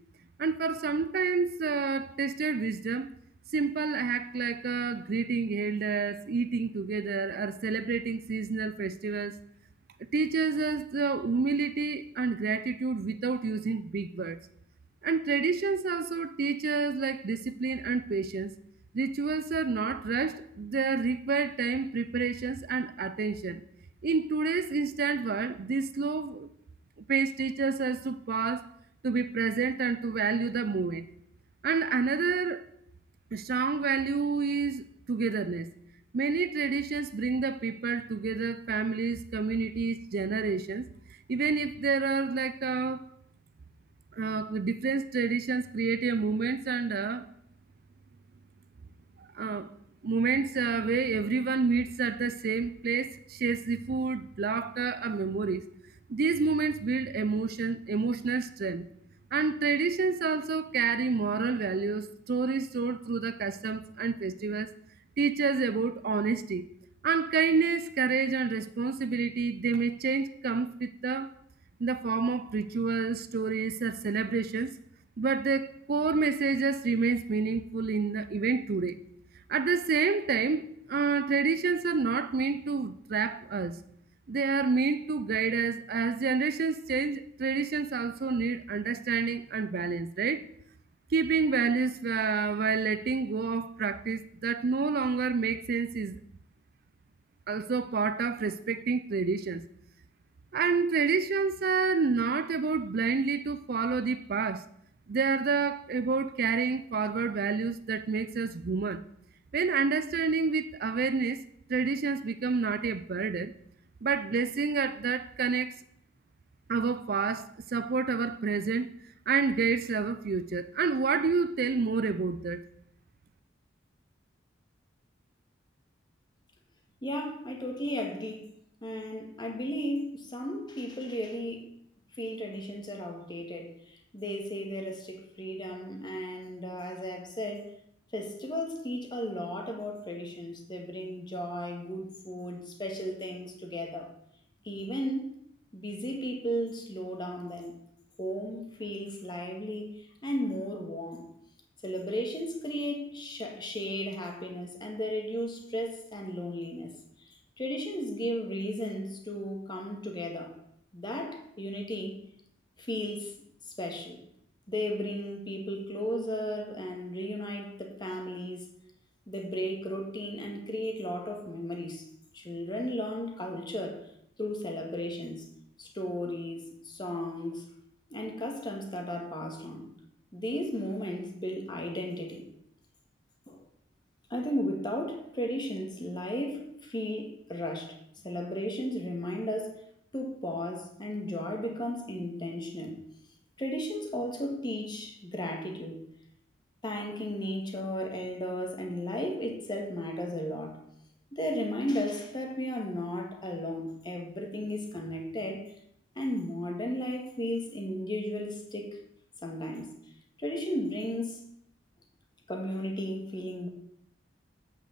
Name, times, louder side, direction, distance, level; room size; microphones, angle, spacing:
voice 1, 0.4-3.1 3.5-9.4 10.1-14.4 15.0-18.5 18.9-23.6 24.0-26.5 27.1-28.7 29.0-31.1 31.6-32.6 33.3-35.7 36.1-40.8 41.3-43.0 44.1-47.3 49.2-49.7 50.0-55.6 56.1-58.9 59.3-64.7 65.2-66.7 67.0-71.3 71.8-74.7 75.2-79.0 79.5-80.6 80.9-83.8 84.3-90.4 91.1-96.2 97.5-99.6 100.5-104.7 105.1-109.0 109.5-111.4 111.7-113.5 114.0-115.8 116.7-118.9 119.3-122.6, right 5 dB, 50° right, 0.4 m, -29 dB
voice 2, 127.0-128.5 128.8-131.7 132.2-137.7 138.1-144.1 144.6-145.4 145.7-147.7 148.2-151.3 151.8-156.9 157.6-160.5 160.9-162.2 162.8-163.4 163.8-164.2 164.7-168.7 169.3-172.1 172.3-174.0 174.4-175.5 175.8-177.7 178.1-179.9 180.3-182.5 183.5-183.6 184.3-188.0 188.2-189.8 190.1-193.0 193.6-196.0 196.8-200.8 201.3-205.6 206.2-209.0 209.4-209.9 210.4-211.4 212.5-213.7, equal, 25° left, 1.9 m, -35 dB
8.3 x 6.6 x 7.9 m
head